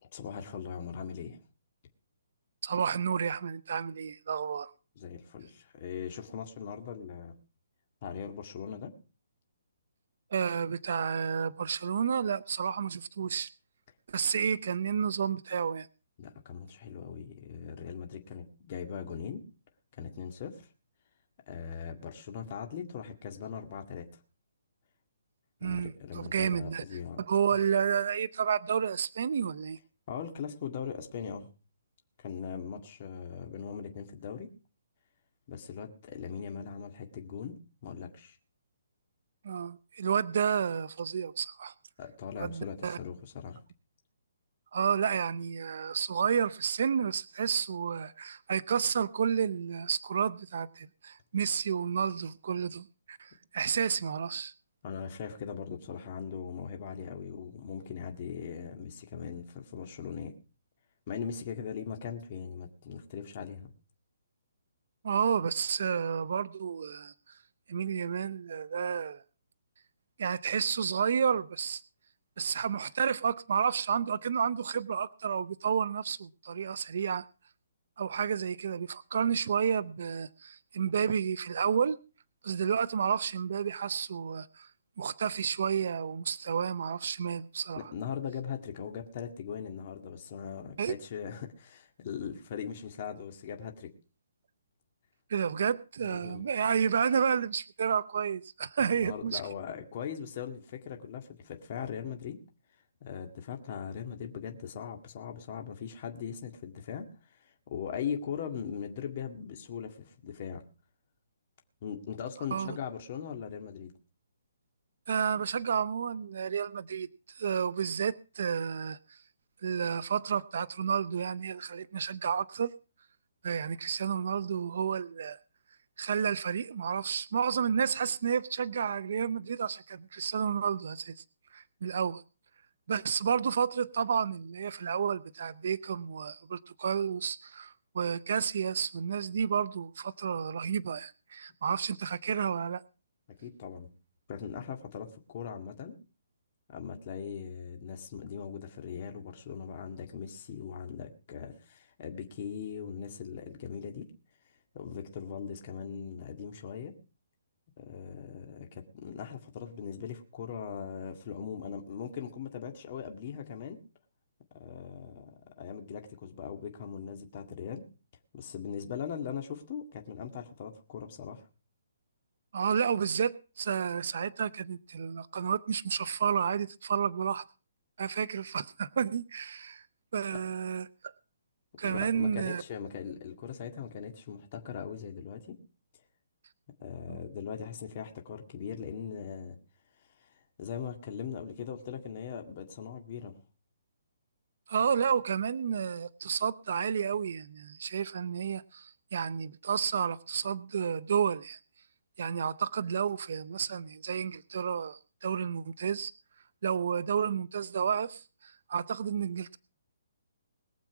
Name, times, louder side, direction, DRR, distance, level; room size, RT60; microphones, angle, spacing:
voice 1, 0.1-1.4 5.0-7.3 8.0-8.9 16.2-19.4 20.0-20.6 21.5-24.1 25.6-27.2 30.1-31.5 32.2-34.5 35.5-38.4 42.0-43.6 54.8-60.3 61.1-63.7 87.8-93.9 96.0-96.4 99.0-102.4 103.0-110.6 111.8-113.9 143.4-143.9 144.3-146.0 146.7-154.1 154.7-156.9 157.8-163.8 164.5-167.9 168.3-171.4 181.8-185.6 186.8-189.6 190.2-193.4, left 7 dB, 35° left, 4 dB, 1.9 m, -40 dB
voice 2, 2.6-4.7 10.3-13.5 14.1-15.9 25.6-26.8 27.2-29.8 39.4-41.7 42.4-43.0 44.7-54.5 65.0-67.1 67.7-69.2 70.2-71.8 72.4-77.2 78.0-82.0 82.4-84.7 85.0-87.9 90.8-90.9 95.3-99.4 112.5-112.7 115.1-119.2 119.6-122.7 123.4-125.4 126.0-131.2 131.5-132.2 132.9-142.8 172.5-177.4 178.0-179.8 180.1-181.1 181.8-182.6 187.1-187.2 194.7-201.6 202.2-206.1 206.6-209.6, right 7 dB, 55° right, 14 dB, 0.6 m, -31 dB
22.0 x 7.4 x 4.6 m, 0.33 s
hypercardioid pair, 170°, 0 cm